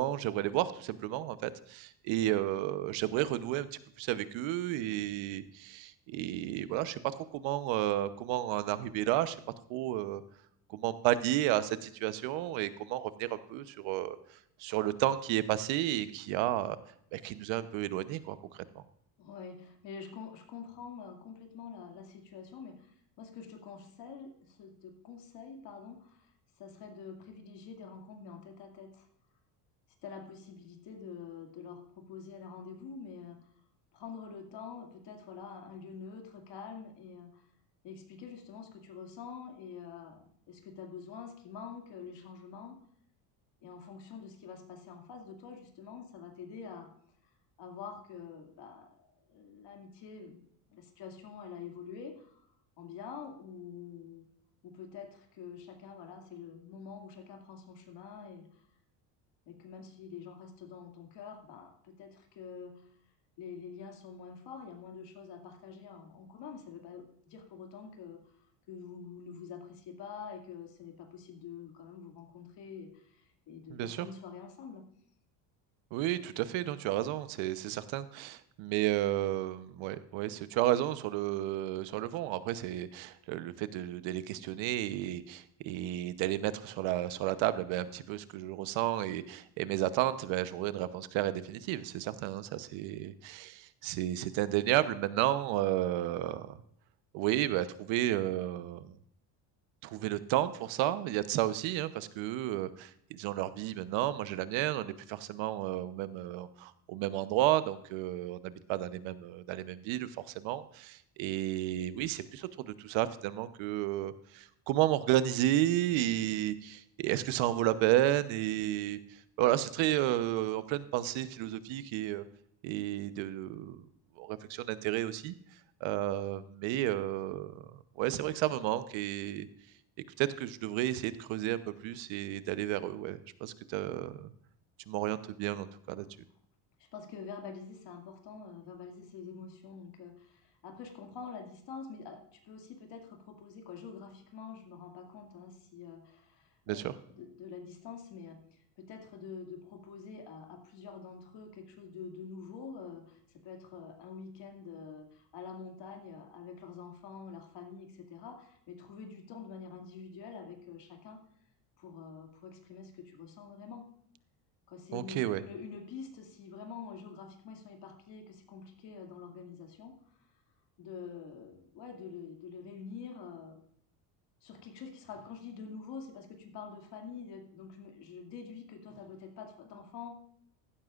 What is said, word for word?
j'aimerais les voir tout simplement, en fait et heu, j'aimerais renouer un petit peu plus avec eux et et voilà, je sais pas trop comment, heu, comment en arriver là. Je sais pas trop, heu, comment pallier à cette situation et comment revenir un peu sur, heu, sur le temps qui est passé et qui a, heu, bah, qui nous a un peu éloignés, quoi, concrètement. Oui, mais je com je comprends, heu, complètement la la situation, mais moi ce que je te conseille ce te conseille, pardon, ça serait de privilégier des rencontres, mais en tête-à-tête. Si tu as la possibilité de de leur proposer un rendez-vous, mais heu, prendre le temps, peut-être, voilà, un lieu neutre, calme et heu et expliquer justement ce que tu ressens et heu et ce que tu as besoin, ce qui manque, les changements et en fonction de ce qui va se passer en face de toi, justement, ça va t'aider à à voir que, bah, l'amitié, la situation, elle a évolué en bien ou ou peut-être que chacun, voilà, c'est le moment où chacun prend son chemin et et que même si les gens restent dans ton cœur, ben, peut-être que les les liens sont moins forts, il y a moins de choses à partager en en commun, mais ça veut pas dire pour autant que que vous ne vous appréciez pas et que ce n'est pas possible de quand même vous rencontrer et de Bien passer sûr. une soirée ensemble. Oui, tout à fait, non, tu as raison, c'est c'est certain. Mais heu, ouais, ouais, c'est tu as raison sur le sur le fond. Après, c'est le le fait de de les questionner et et d'aller mettre sur la sur la table, bah, un petit peu ce que je ressens et et mes attentes, bah, j'aurai une réponse claire et définitive, c'est certain, hein, ça c'est c'est c'est indéniable. Maintenant, heu, oui, bah, trouver, heu Trouver le temps pour ça, il y a de ça aussi, hein, parce qu'eux, heu, ils ont leur vie maintenant, moi j'ai la mienne, on n'est plus forcément, heu, au même, heu, au même endroit, donc heu, on n'habite pas dans les mêmes, heu, dans les mêmes villes forcément et oui, c'est plus autour de tout ça finalement que, heu, comment m'organiser et et est-ce que ça en vaut la peine? Et voilà, c'est très, heu, en pleine pensées philosophiques et heu et de réflexion d'intérêt aussi, heu, mais heu, ouais, c'est vrai que ça me manque et et que peut-être que je devrais essayer de creuser un peu plus et d'aller vers eux, ouais. Je pense que tu tu m'orientes bien en tout cas là-dessus. Je pense que verbaliser, c'est important, heu, verbaliser ses émotions donc heu, après je comprends la distance, mais ah, tu peux aussi peut-être proposer quoi, géographiquement, je me rends pas compte, hein, si, heu Bien heu, sûr. de de la distance, mais heu, peut-être de de proposer à à plusieurs d'entre eux quelque chose de de nouveau, heu, ça peut être, heu, un week-end, heu, à la montagne, heu, avec leurs enfants, leur famille et cetera, mais trouver du temps de manière individuelle avec, heu, chacun pour, heu, pour exprimer ce que tu ressens vraiment. Quoi, c'est une OK, ouais. une une piste si vraiment, heu, géographiquement ils sont éparpillés et que c'est compliqué, heu, dans l'organisation, de ouais, de les de les réunir, heu, sur quelque chose qui sera quand je dis de nouveau, c'est parce que tu parles de famille, de donc je me je déduis que toi tu as peut-être pas de d'enfants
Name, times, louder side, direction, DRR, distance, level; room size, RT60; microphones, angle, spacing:
voice 1, 0.0-3.7 4.0-7.0 7.3-9.4 9.7-10.2 10.7-14.2 14.6-16.8 17.1-18.4 18.7-18.8 73.7-74.1 75.9-96.6 97.1-98.9 99.8-119.0 119.4-122.2 122.6-123.9 124.2-125.3 125.8-127.6 128.0-129.5 130.2-134.3 134.9-136.1 146.7-146.9 164.9-165.4, right 14 dB, 70° right, 14 dB, 1.0 m, -32 dB
voice 2, 19.2-26.3 26.6-29.1 30.0-33.5 33.9-37.5 37.8-42.8 43.6-46.9 47.6-50.4 50.7-52.5 52.8-54.3 54.6-58.6 59.5-62.9 63.4-74.8 136.0-136.1 136.8-146.8 147.1-161.2 161.8-163.9 164.7-170.0 170.8-173.6 174.4-180.2, left 6 dB, 60° left, 4 dB, 2.4 m, -46 dB
15.5 x 12.0 x 2.5 m, 0.67 s
supercardioid pair, 95°, 47 cm